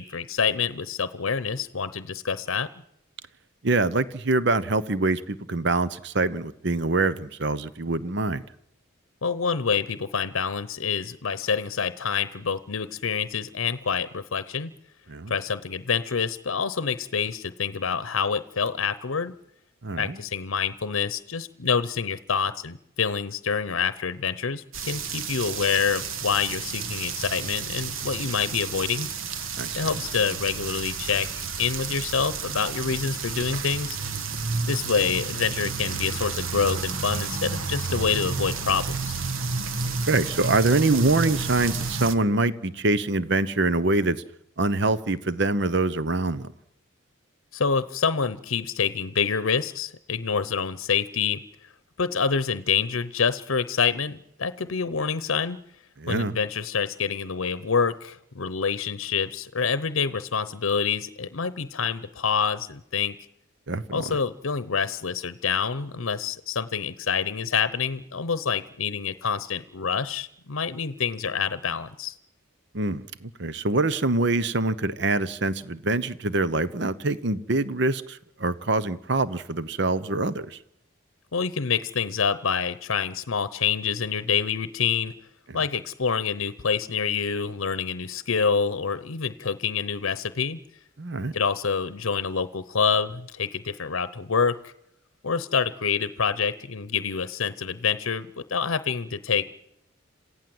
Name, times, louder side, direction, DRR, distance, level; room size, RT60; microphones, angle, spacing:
voice 1, 0.0-2.7 9.2-14.7 15.3-19.3 20.0-29.1 29.7-34.0 34.7-39.2 47.5-51.4 52.0-55.6 56.1-63.1 63.9-72.2 81.3-85.1 85.5-90.6 91.3-94.7 95.2-99.5, left 6 dB, 90° left, 14 dB, 0.8 m, -27 dB
voice 2, 3.6-8.4 15.1-15.3 19.8-20.2 29.6-30.0 34.5-34.7 39.8-44.2 44.6-46.5 56.0-56.3 63.7-64.2 72.7-80.6 85.5-85.6 91.0-91.3, right 2 dB, 55° right, 15 dB, 0.9 m, -25 dB
sound 1, 24.7-42.1, right 5 dB, 80° right, 1.4 m, -31 dB
27.5 x 16.0 x 7.8 m, 0.79 s
head